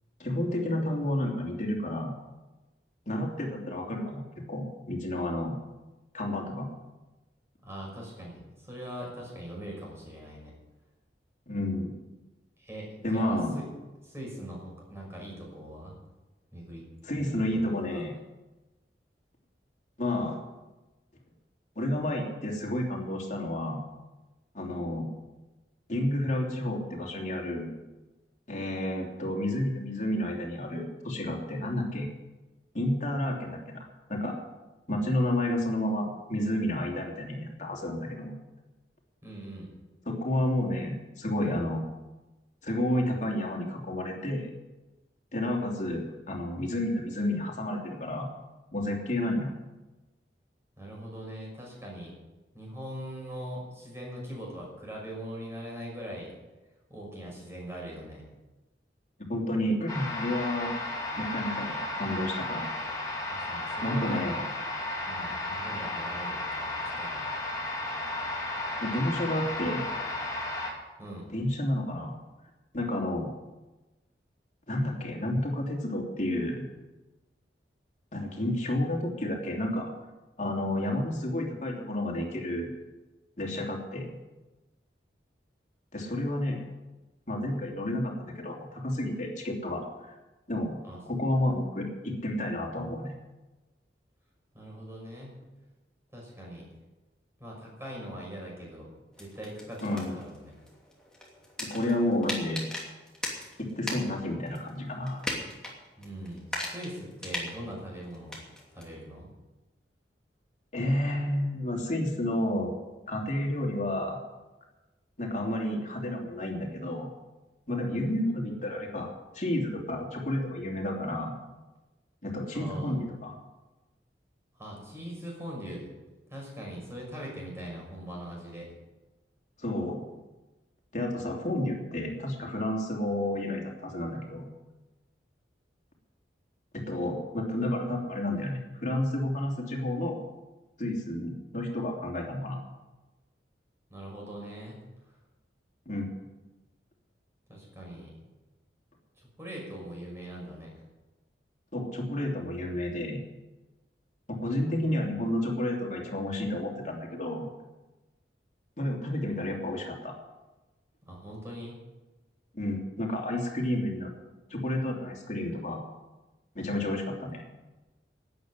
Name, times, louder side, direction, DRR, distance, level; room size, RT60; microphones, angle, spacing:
voice 1, 0.2-2.1 3.1-4.2 4.5-5.6 6.1-6.7 11.5-11.9 13.0-13.5 17.0-18.1 20.0-20.4 21.7-23.8 24.5-25.1 25.9-27.7 28.5-32.1 32.7-34.4 34.9-38.4 40.1-41.8 42.6-44.5 45.3-48.3 48.7-49.5 59.3-60.7 61.2-62.7 63.8-64.4 68.8-69.8 71.3-72.1 72.7-73.3 74.7-76.6 78.1-79.9 80.4-82.7 83.4-84.1 85.9-86.7 87.3-90.1 90.5-90.8 91.1-93.2 99.8-100.2 101.6-102.6 103.6-105.3 110.7-112.8 113.1-114.2 115.2-117.1 117.7-119.1 119.3-121.3 122.2-123.4 129.6-130.0 130.9-134.5 136.7-140.2 140.8-142.6 145.8-146.1 151.7-153.2 154.3-157.5 158.8-160.1 162.5-164.1 164.5-165.8 166.5-167.4, left 1 dB, 45° left, 0 dB, 3.1 m, -31 dB
voice 2, 7.6-10.5 12.6-13.6 14.0-15.9 16.5-16.8 17.2-18.0 39.2-39.7 50.8-52.1 52.5-56.3 56.9-58.2 63.3-64.2 65.1-67.4 71.0-71.3 90.8-91.0 94.5-95.4 96.1-96.7 97.4-98.9 99.2-100.5 106.0-108.4 108.7-109.3 122.5-122.9 124.6-125.9 126.3-128.7 143.9-144.8 147.5-148.1 149.4-150.7 161.1-161.7, equal, 15° right, -2 dB, 6.0 m, -41 dB
sound 1, 59.9-70.7, left 2 dB, 20° left, 3.3 m, -34 dB
sound 2, 99.1-104.2 104.5-105.7 106.0-108.8, left 1 dB, 5° left, 2.8 m, -39 dB
12.5 x 9.6 x 9.8 m, 1.1 s
head